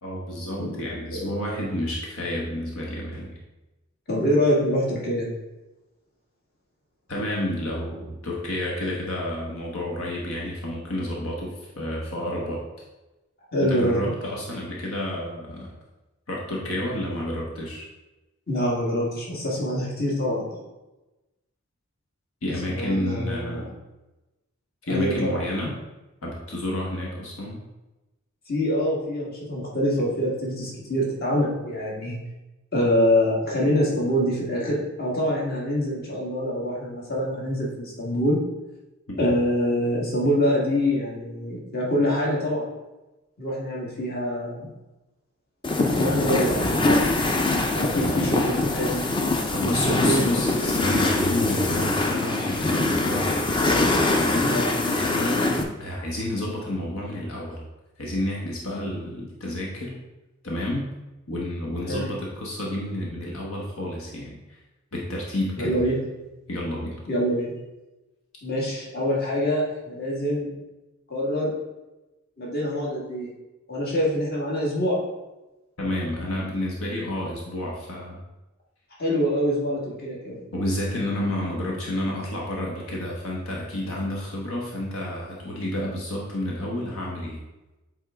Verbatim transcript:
اه بالظبط، يعني أسبوع واحد مش كفاية بالنسبة لي أنا يعني. طب ايه رأيك نروح تركيا؟ تمام، لو تركيا كده كده موضوع قريب يعني، فممكن نظبطه في في أقرب وقت. أنت حلو ده. جربت أصلا قبل كده رحت تركيا ولا ما جربتش؟ لا ما جربتش، بس اسمع عنها كتير طبعا يعني. في اسمع أماكن عنها. في ايوه أماكن طبعا. معينة حابب تزورها هناك أصلا؟ في اه في انشطه مختلفه وفي اكتيفيتيز كتير تتعمل يعني. آه خلينا اسطنبول دي في الاخر، او طبعا احنا هننزل ان شاء الله لو رحنا مثلا هننزل في اسطنبول. مم. آه اسطنبول بقى دي يعني فيها كل حاجه طبعا. نروح نعمل فيها، نروح نجرب اكل، اكل فيه شوبينج حلو. بص بص بص و استنى برضو، عايزين نظبط الموضوع من الأول. عايزين نحجز بقى التذاكر، تمام، ون... حلو. ونظبط القصة دي من... من الأول خالص يعني، بالترتيب يلا كده. بينا. يلا بينا. يلا بينا. ماشي، اول حاجه احنا لازم نقرر مبدئيا هنقعد قد ايه، وانا شايف ان احنا معانا اسبوع. تمام، أنا بالنسبة لي اه أسبوع ف حلو قوي اسبوع لتركيا كمان. وبالذات إن أنا ما ما جربتش إن أنا أطلع بره قبل كده، فأنت أكيد عندك خبرة، فأنت هتقول لي بقى بالظبط من الأول هعمل إيه.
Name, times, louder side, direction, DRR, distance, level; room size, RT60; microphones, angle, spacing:
voice 1, 0.0-3.3 7.1-12.6 13.6-15.8 16.3-17.9 22.4-23.7 24.8-25.7 26.2-27.6 39.1-39.3 47.9-48.3 49.5-53.4 54.1-54.5 54.9-55.5 55.8-57.6 58.0-59.9 60.4-60.9 61.3-64.6 64.9-65.8 66.5-67.0 75.8-78.2 80.5-87.4, left 1 dB, 85° left, -2 dB, 1.2 m, -30 dB
voice 2, 4.1-5.3 13.5-14.1 18.5-20.6 22.7-23.6 24.9-25.4 28.5-32.2 32.7-38.4 39.2-42.7 43.4-44.7 45.9-47.2 47.7-49.0 49.6-50.3 54.5-54.7 61.9-62.1 65.6-66.0 67.1-67.5 68.4-70.5 71.1-71.6 72.4-73.3 73.7-75.0 79.0-80.4, equal, 50° left, -4 dB, 1.7 m, -25 dB
sound 1, 45.6-55.6, left 2 dB, 25° left, 0.5 m, -23 dB
8.1 x 3.6 x 3.6 m, 1.0 s
head